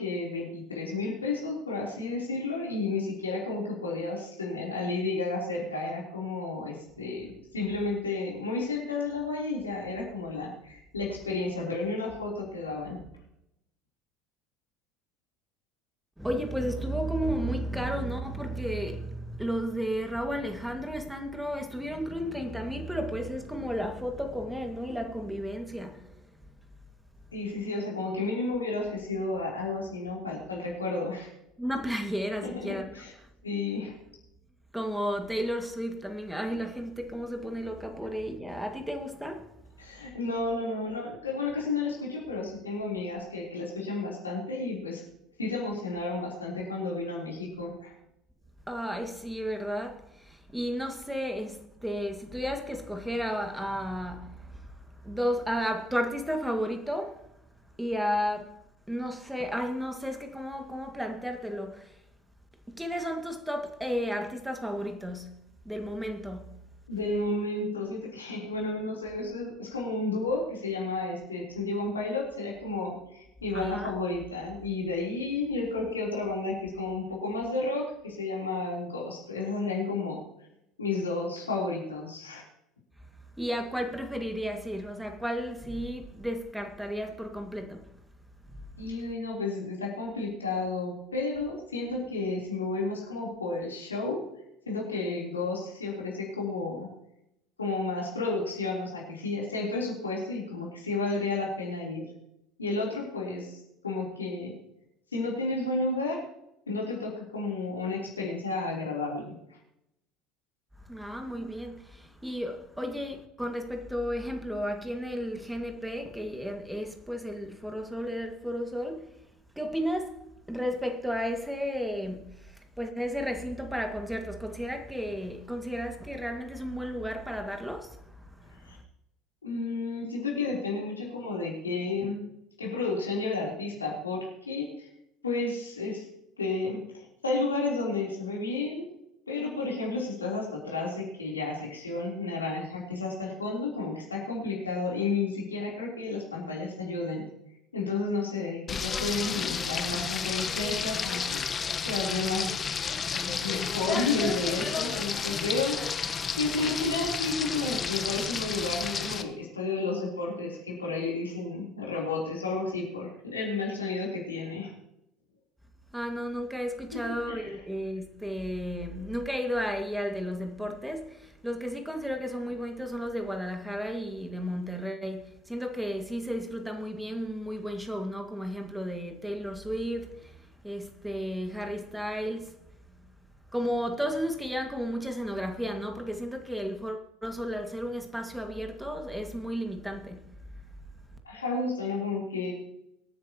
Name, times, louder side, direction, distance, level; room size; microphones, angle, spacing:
voice 1, 0.0-13.0 27.3-31.3 32.4-33.1 33.4-34.0 39.8-45.0 45.4-47.9 66.9-80.2 80.8-82.4 88.8-94.2 94.7-96.9 97.6-102.1 102.6-103.6 103.8-104.6 105.1-106.2 106.7-109.4 128.7-128.8 129.4-132.2 132.6-134.9 135.2-136.1 136.4-138.9 139.3-147.3 147.7-152.6 153.1-156.1 156.3-164.7 166.9-167.6 191.2-192.5, left 3 dB, 85° left, 3.6 m, -32 dB
voice 2, 16.2-26.2 31.6-33.0 34.7-39.6 48.7-57.3 57.8-62.0 62.7-65.4 65.6-66.6 73.5-73.9 83.4-87.9 110.8-119.2 119.6-128.8 165.9-182.6 182.9-183.1 183.5-190.3 190.6-190.7, equal, 5° right, 2.0 m, -33 dB
Frying (food), 148.7-159.2, left 6 dB, 30° left, 1.2 m, -31 dB
23.5 x 9.4 x 3.0 m
figure-of-eight pair, 65°, 0 cm